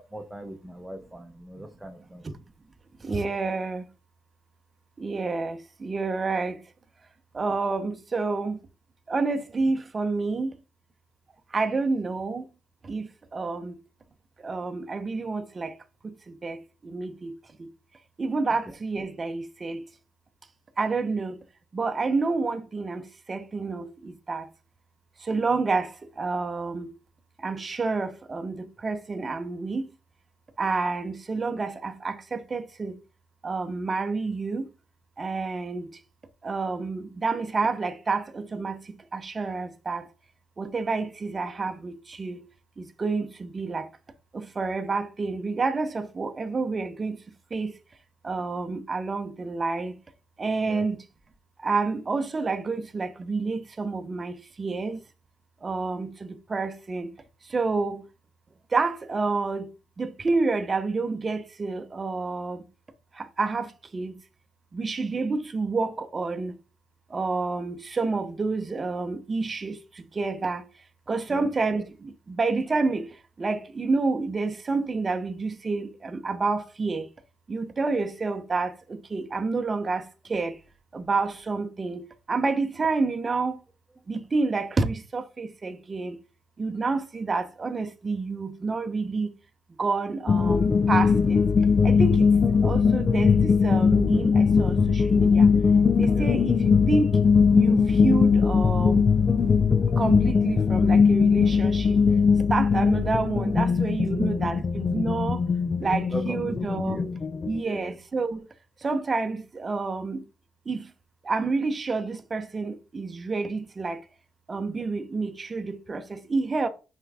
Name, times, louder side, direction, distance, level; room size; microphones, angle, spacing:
voice 1, 0.1-2.2 50.7-50.9 71.3-71.5 96.1-96.3 99.2-99.4 104.1-104.3 105.9-107.1 107.6-108.0, right 1 dB, 5° right, 1.0 m, -37 dB
voice 2, 3.0-3.9 5.0-6.6 7.3-8.6 9.1-10.5 11.5-12.4 12.8-13.7 14.4-15.8 16.0-17.7 18.2-19.8 20.8-21.4 21.7-24.5 25.2-26.9 27.4-29.9 30.6-33.0 33.4-34.7 35.2-36.0 36.4-40.1 40.6-42.4 42.8-43.9 44.3-47.2 47.5-47.7 48.2-50.0 50.4-51.0 51.6-55.0 55.6-57.1 57.5-58.0 58.7-59.7 60.0-62.6 63.1-64.2 64.7-66.5 67.1-70.6 71.1-73.1 73.4-77.1 77.5-80.6 80.9-83.6 84.1-86.2 86.6-89.3 89.8-91.5 91.8-92.3 92.6-95.5 96.0-97.2 97.5-99.1 100.0-102.0 102.5-105.4 105.8-107.1 107.5-108.5 108.8-110.2 110.7-110.9 111.2-114.0 114.5-116.7, right 3 dB, 30° right, 0.8 m, -29 dB
sound 1, 90.3-107.6, left 5 dB, 40° left, 0.6 m, -20 dB
5.8 x 4.6 x 3.6 m
cardioid pair, 90°, 0 cm